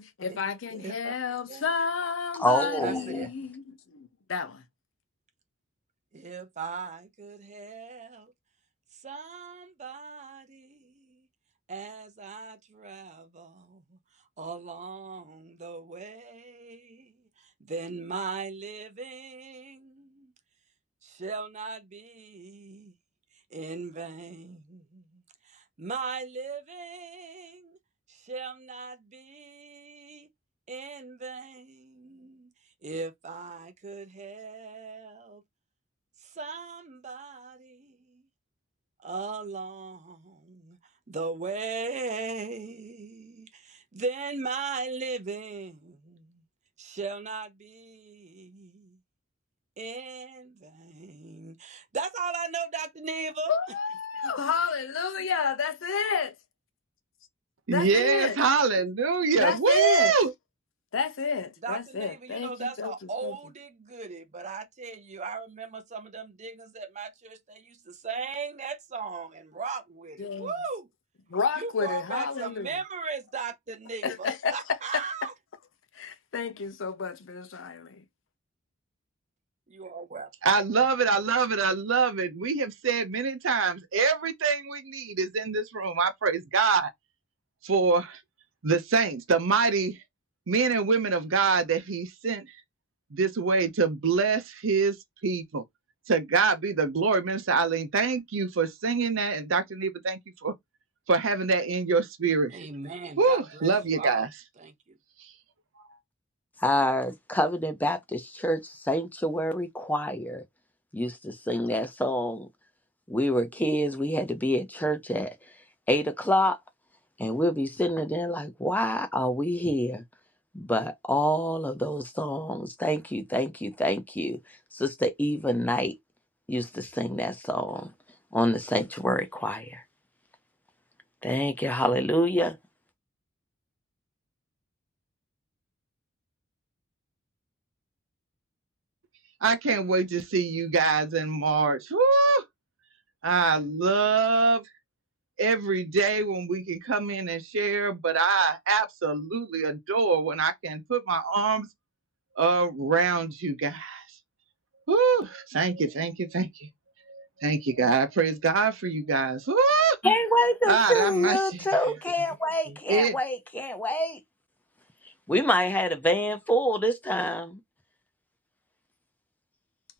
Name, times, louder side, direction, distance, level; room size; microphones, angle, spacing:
voice 1, 0.0-3.6 3.9-4.6 53.5-56.3 57.7-58.4 59.4-60.1 60.9-62.9 63.2-63.4 70.2-70.5 71.3-72.7 74.0-74.6 76.0-78.0, left 5 dB, 75° left, 0.6 m, -30 dB
voice 2, 0.7-1.1 1.5-1.7 2.8-3.3 6.1-8.3 9.0-11.2 11.7-14.0 14.4-20.3 21.0-22.9 23.5-27.8 28.1-30.3 30.7-32.5 32.8-35.4 36.2-38.2 39.0-40.8 41.1-46.4 46.8-49.0 49.8-53.5 61.6-70.9 71.6-75.3 79.7-80.3 102.5-104.3 104.6-105.0, right 4 dB, 35° right, 0.6 m, -38 dB
voice 3, 2.4-3.3 106.6-110.4 110.9-112.5 113.1-115.4 115.9-116.6 117.2-120.0 120.5-124.4 124.7-125.9 126.5-127.9 128.3-129.8 131.2-132.6 160.0-164.2 165.3-167.6, equal, 10° left, 0.6 m, -27 dB
voice 4, 57.7-60.3 80.4-86.9 87.6-88.2 88.6-90.0 90.5-92.5 93.1-95.0 95.2-95.6 96.1-100.5 101.1-102.6 103.2-104.3 139.4-142.4 143.2-144.6 145.4-151.7 152.4-154.0 154.9-156.7 157.1-160.0 160.7-161.6 162.7-163.2, right 4 dB, 85° right, 0.7 m, -25 dB
2.8 x 2.7 x 3.7 m
head